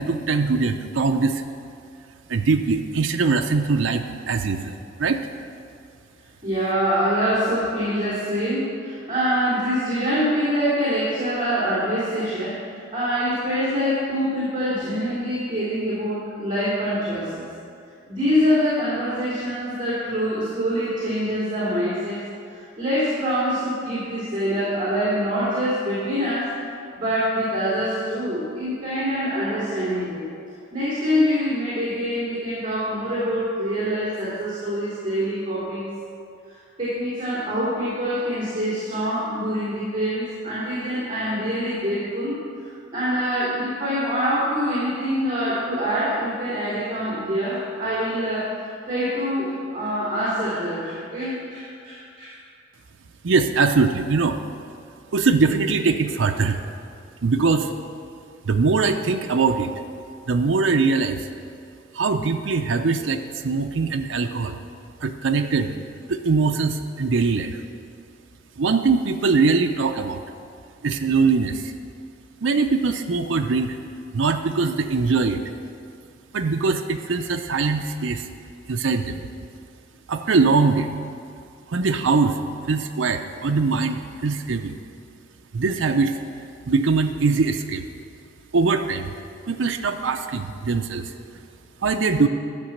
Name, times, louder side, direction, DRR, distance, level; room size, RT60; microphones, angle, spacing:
voice 1, 0.0-1.4 2.3-5.2 53.2-54.4 55.1-56.6 57.2-57.7 58.4-59.7 60.3-61.3 61.9-63.2 63.4-64.6 65.0-65.7 66.1-67.6 68.6-70.2 70.8-71.7 72.4-73.8 74.1-75.4 76.3-78.3 78.7-79.2 80.1-80.9 81.7-82.4 82.7-84.7 85.5-86.1 86.7-87.8 88.5-89.1 89.5-91.1 91.8-92.3, right 4 dB, 90° right, 5 dB, 0.6 m, -22 dB
voice 2, 6.4-17.4 18.1-30.3 30.7-35.9 36.8-48.5 48.9-52.4, equal, 25° right, -9 dB, 3.2 m, -25 dB
12.0 x 6.1 x 7.9 m, 2.4 s
head